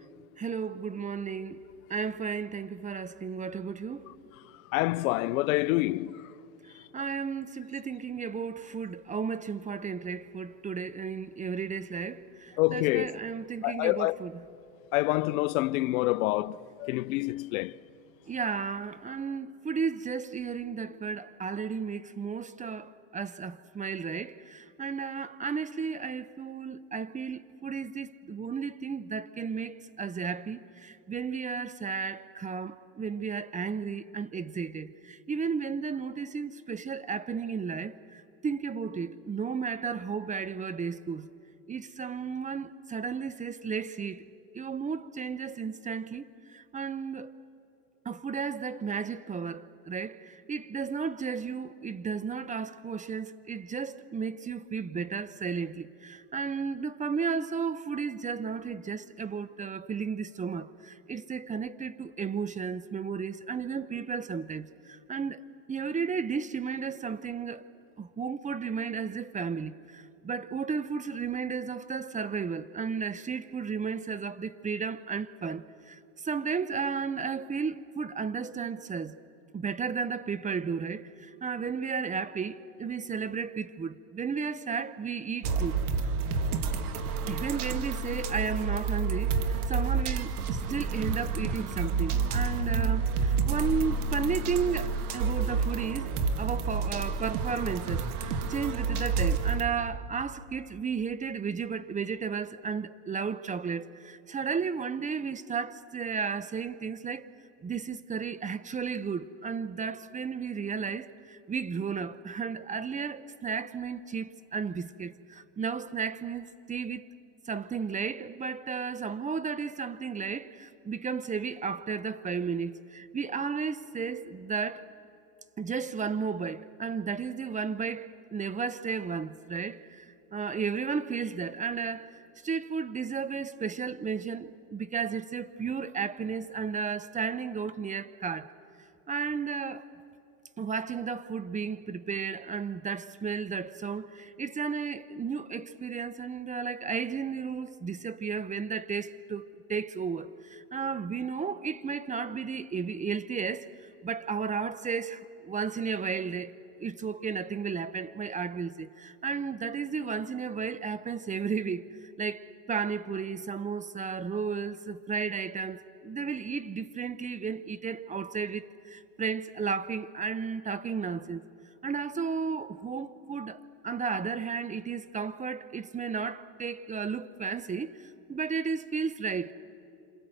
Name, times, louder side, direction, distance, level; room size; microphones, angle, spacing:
voice 1, 0.4-1.6 1.9-4.1 6.9-14.3 18.3-41.3 41.7-44.3 44.5-47.3 48.0-65.4 65.7-67.6 68.0-79.2 79.5-85.8 87.3-107.3 107.6-117.0 117.5-124.9 125.6-138.5 139.1-139.9 140.6-156.5 156.8-171.5 171.8-179.5, right 6 dB, 15° right, 0.7 m, -34 dB
voice 2, 4.7-6.3 12.6-13.2 13.6-14.2 14.9-17.8, left 19 dB, 65° left, 0.7 m, -27 dB
sound 1, 85.4-99.6, right 5 dB, 75° right, 2.1 m, -29 dB
27.5 x 26.5 x 7.9 m
hypercardioid pair, 100°, 45 cm